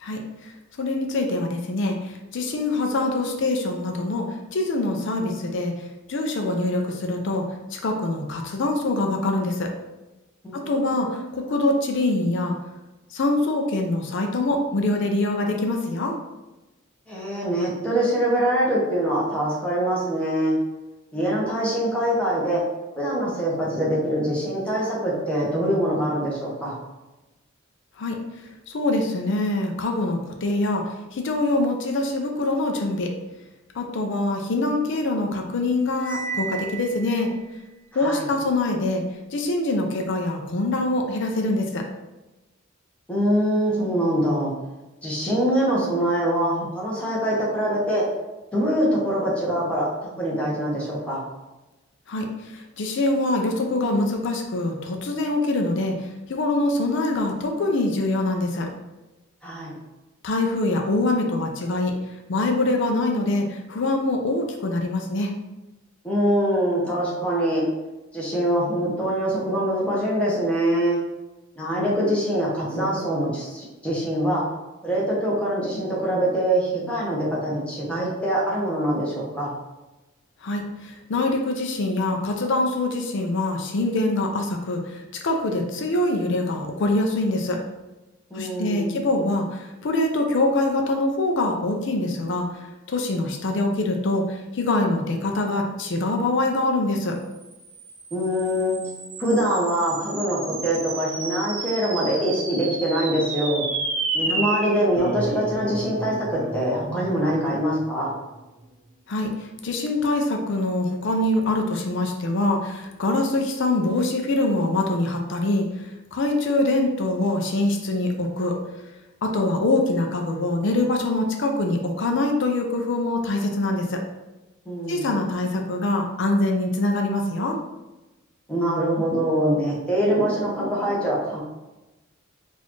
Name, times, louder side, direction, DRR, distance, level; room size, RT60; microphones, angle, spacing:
voice 1, 0.8-4.3 4.5-5.7 6.1-7.4 7.7-9.7 10.5-12.5 13.1-16.2 28.0-28.2 28.7-30.8 31.1-33.1 33.7-37.3 37.9-39.0 39.3-41.8 52.1-56.0 56.3-58.7 60.2-61.9 62.3-65.3 80.4-87.6 88.3-92.5 92.9-97.2 109.1-115.7 116.1-118.6 119.2-124.0 124.9-127.6, left 2 dB, 60° left, 2 dB, 0.5 m, -24 dB
voice 2, 17.1-20.5 21.1-22.6 23.0-26.8 37.9-38.3 43.1-44.5 45.0-48.0 48.5-51.2 59.4-59.7 66.0-67.6 68.1-71.0 71.6-74.4 74.8-79.5 88.3-89.1 98.1-98.8 99.2-103.6 104.1-108.1 124.6-125.0 128.5-131.4, right 1 dB, 5° left, -6 dB, 1.0 m, -24 dB
Cymbal, 35.9-37.4, right 6 dB, 25° right, 1.3 m, -33 dB
sound 1, 97.5-108.1, right 3 dB, 75° right, 0.7 m, -32 dB
4.0 x 2.5 x 3.1 m, 1.1 s
head